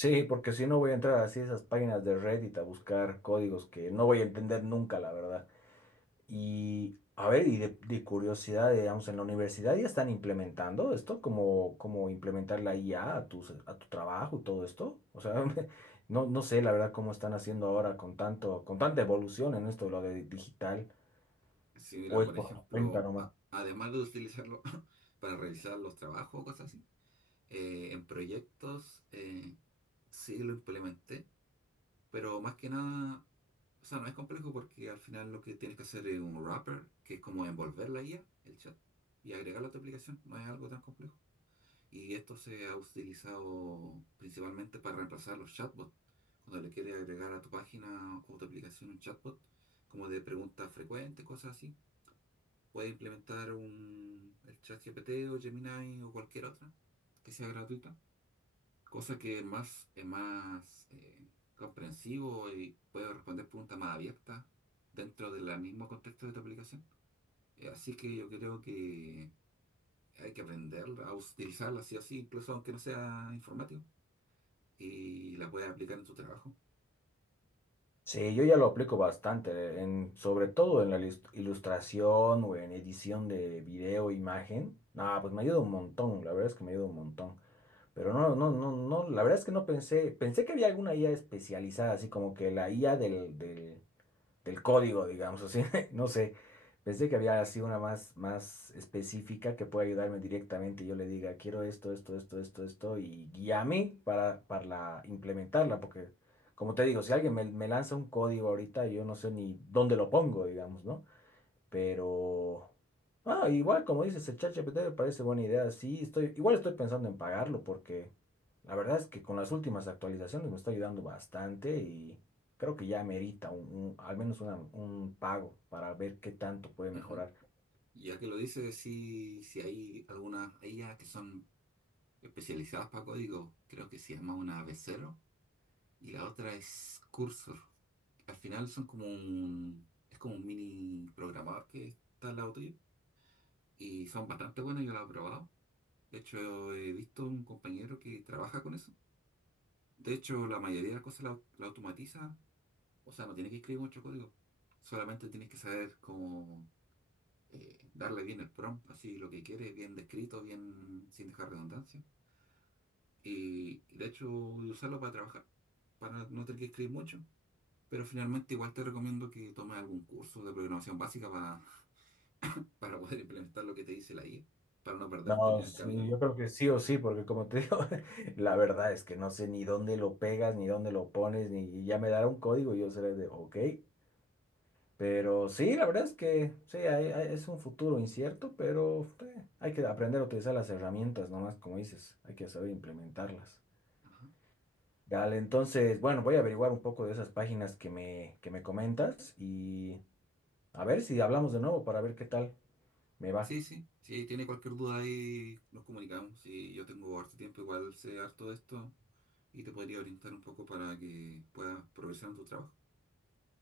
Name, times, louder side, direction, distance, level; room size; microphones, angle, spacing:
voice 1, 0.0-5.4 6.3-20.9 22.1-22.3 22.7-23.2 78.1-87.3 88.0-93.8 94.5-106.1 106.6-111.0 111.7-112.7 113.3-118.1 118.6-122.2 122.6-127.3 175.3-183.8 185.0-193.5 195.1-200.0 200.7-202.5 203.2-203.5, left 2 dB, 10° left, 0.7 m, -33 dB
voice 2, 21.7-23.3 23.5-26.8 27.5-29.6 30.1-31.2 32.1-33.2 33.8-38.7 39.2-41.1 41.9-45.9 46.5-49.3 49.9-51.8 52.7-56.7 57.2-57.9 58.9-61.3 61.6-64.5 64.9-66.8 67.6-69.3 70.1-73.9 74.8-76.5 126.9-127.2 127.9-131.4 132.2-135.1 136.0-137.7 138.3-139.8 140.2-141.9 142.2-142.7 143.8-145.5 146.1-148.9 150.0-152.4 153.1-154.3 154.8-156.7 157.5-162.0 163.2-165.4 166.0-167.3 167.9-172.2 172.4-174.4 174.8-176.1 194.0-194.3 203.4-208.9 209.5-212.7, right 2 dB, 40° right, 0.8 m, -44 dB
2.6 x 2.5 x 2.9 m
head